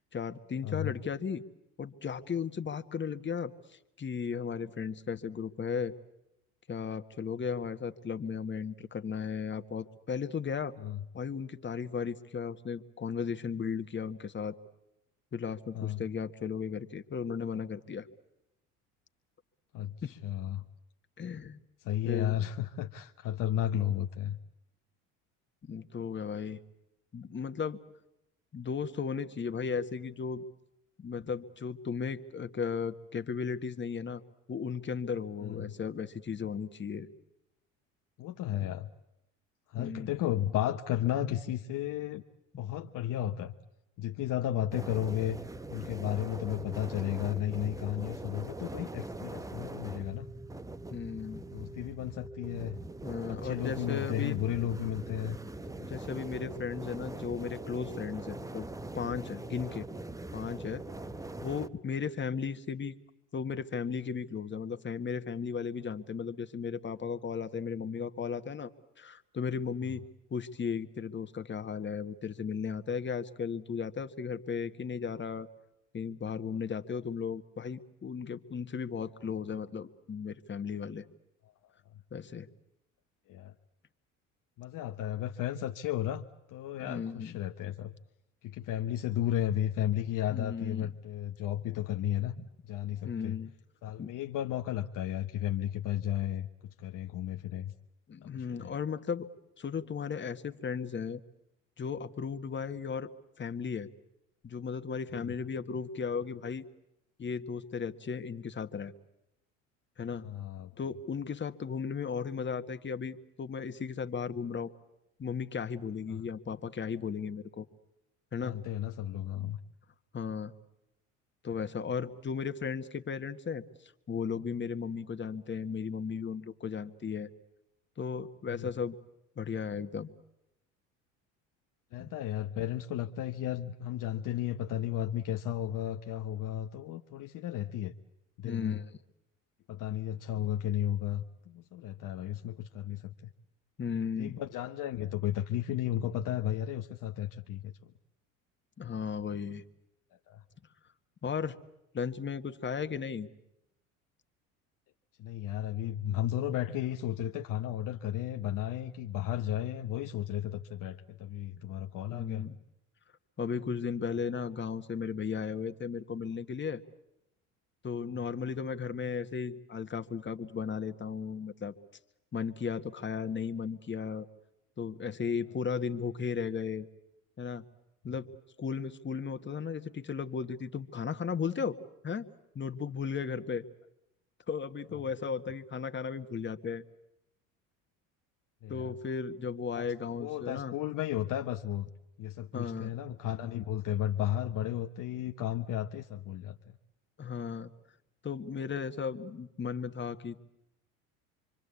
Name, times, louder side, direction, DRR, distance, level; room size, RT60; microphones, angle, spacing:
voice 1, 0.1-1.4 1.8-5.9 6.7-10.7 11.1-14.6 15.3-18.1 20.0-20.1 21.2-21.6 22.0-22.4 25.6-26.6 27.1-27.8 28.5-30.4 31.0-34.2 34.5-37.1 39.8-40.1 50.9-51.4 53.0-54.4 55.8-58.7 58.9-59.9 60.3-60.8 61.4-63.0 63.3-68.7 69.0-70.0 70.3-75.5 75.9-81.0 82.1-82.5 86.8-87.3 90.3-90.9 93.0-93.5 94.0-94.1 98.1-99.3 99.6-101.2 101.8-103.1 103.4-103.9 104.4-106.7 107.2-108.9 110.0-110.3 110.8-114.7 115.2-117.7 118.3-118.6 120.1-120.5 121.4-123.6 124.1-127.3 128.0-129.0 129.4-130.1 132.0-132.1 138.4-138.9 143.8-144.4 148.8-149.6 151.2-151.6 151.9-153.3 162.1-162.6 163.4-166.8 167.8-171.7 172.3-174.3 174.8-176.9 177.4-177.6 178.0-178.3 178.6-181.8 182.0-182.3 182.5-183.7 184.5-186.8 188.7-190.7 192.5-192.9 197.2-197.7 198.2-200.4, left 6 dB, 30° left, 9 dB, 1.7 m, -35 dB
voice 2, 0.6-0.9 10.8-11.0 15.7-16.0 19.7-20.6 21.8-24.4 35.4-35.7 38.2-38.9 39.7-42.2 42.6-43.5 44.0-45.4 45.7-50.3 51.5-52.8 53.3-55.4 83.3-83.5 84.6-87.9 88.4-92.3 92.6-93.4 93.8-96.5 96.8-97.7 98.2-98.7 105.2-105.3 110.2-110.7 116.1-116.2 118.4-119.6 128.4-128.7 131.9-137.9 138.4-138.8 139.7-143.3 144.2-147.7 150.3-150.4 155.2-162.5 188.6-188.9 189.7-191.9 192.2-196.8, left 11 dB, 50° left, 6 dB, 1.1 m, -34 dB
sound 1, 44.7-61.7, right 2 dB, 10° right, 1.0 m, -42 dB
26.0 x 25.0 x 8.4 m, 0.84 s
hypercardioid pair, 70°, 40 cm